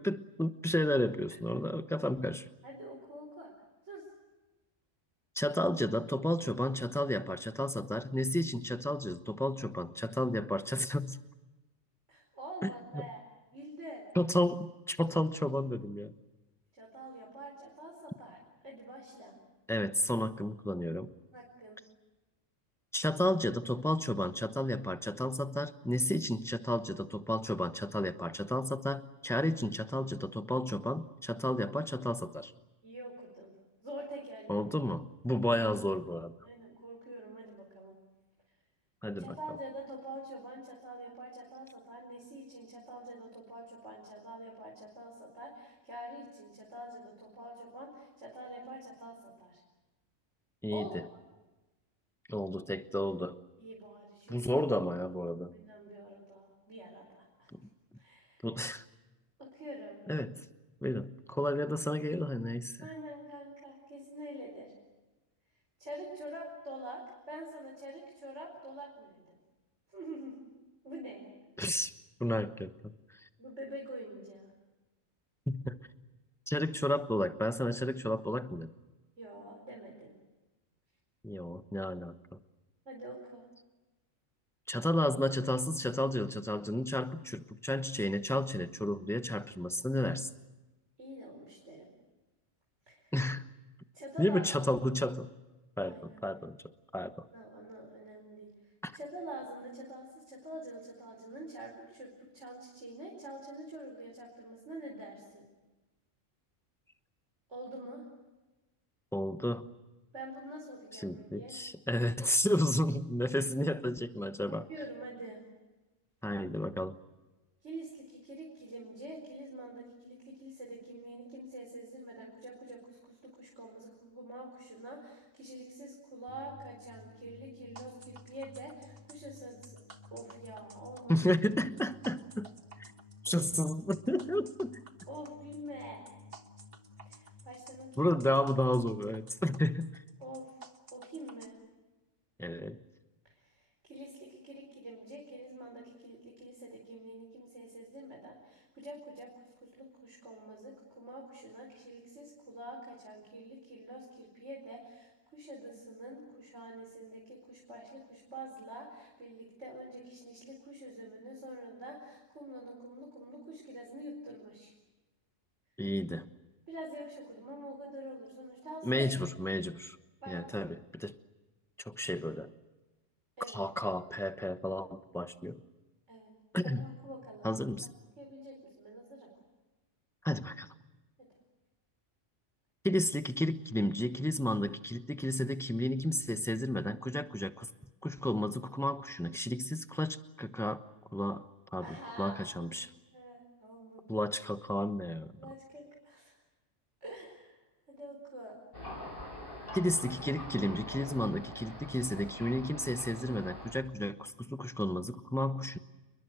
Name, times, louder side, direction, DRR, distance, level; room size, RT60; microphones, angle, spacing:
voice 1, 0.0-2.5 5.3-11.2 12.6-13.1 14.1-16.1 19.7-21.1 22.9-32.5 34.5-36.3 39.0-39.4 50.6-51.0 52.3-53.4 54.3-55.5 57.5-57.6 58.4-58.8 60.1-60.5 60.8-62.9 71.6-71.9 72.2-73.3 75.5-75.8 76.5-78.7 81.2-82.4 84.7-90.3 93.1-93.4 94.2-95.3 95.8-96.6 96.9-97.3 98.8-98.9 109.1-109.7 110.9-114.6 116.2-117.0 131.1-132.5 133.2-134.8 138.0-140.0 142.4-142.8 165.8-166.3 168.8-170.0 170.3-171.2 171.9-172.5 173.5-175.6 176.5-176.9 177.4-177.9 180.2-180.7 182.8-187.7 188.0-190.8 191.1-191.4 191.7-191.9 192.2-192.9 194.1-195.3 199.7-205.8, left 1 dB, ahead, 10 dB, 0.9 m, -32 dB
voice 2, 2.6-3.5 3.8-4.1 12.1-13.2 13.5-14.1 16.8-18.4 18.6-19.4 21.3-21.8 32.8-33.5 33.8-34.7 36.4-38.0 39.2-49.6 50.7-50.9 53.6-54.4 55.5-57.5 58.0-58.5 59.4-60.0 62.8-64.7 65.8-69.4 69.9-70.4 70.8-71.3 73.4-74.5 79.2-80.1 82.9-83.4 91.0-91.9 92.9-93.1 93.9-94.4 95.8-96.2 97.3-98.5 98.9-105.5 107.5-108.0 110.1-111.6 114.5-115.4 117.6-129.8 130.1-131.2 133.3-133.6 135.1-136.0 137.1-138.2 140.2-140.6 140.9-141.6 143.3-164.7 166.7-169.1 170.2-170.6 173.4-173.6 176.1-176.3 176.6-177.5 177.8-177.9 178.2-179.3 181.2-181.3 191.8-192.7 193.1-194.3 195.4-196.3 197.0-197.6 197.9-198.6, right 1 dB, 70° right, -1 dB, 5.1 m, -46 dB
sound 1, 126.3-139.4, left 4 dB, 25° left, 2.4 m, -56 dB
sound 2, 127.8-141.5, right 4 dB, 50° right, 1.7 m, -54 dB
Thunder, 198.7-203.7, left 1 dB, 45° left, 7.5 m, -44 dB
29.5 x 22.0 x 8.0 m, 1.1 s
omnidirectional pair, 1.3 m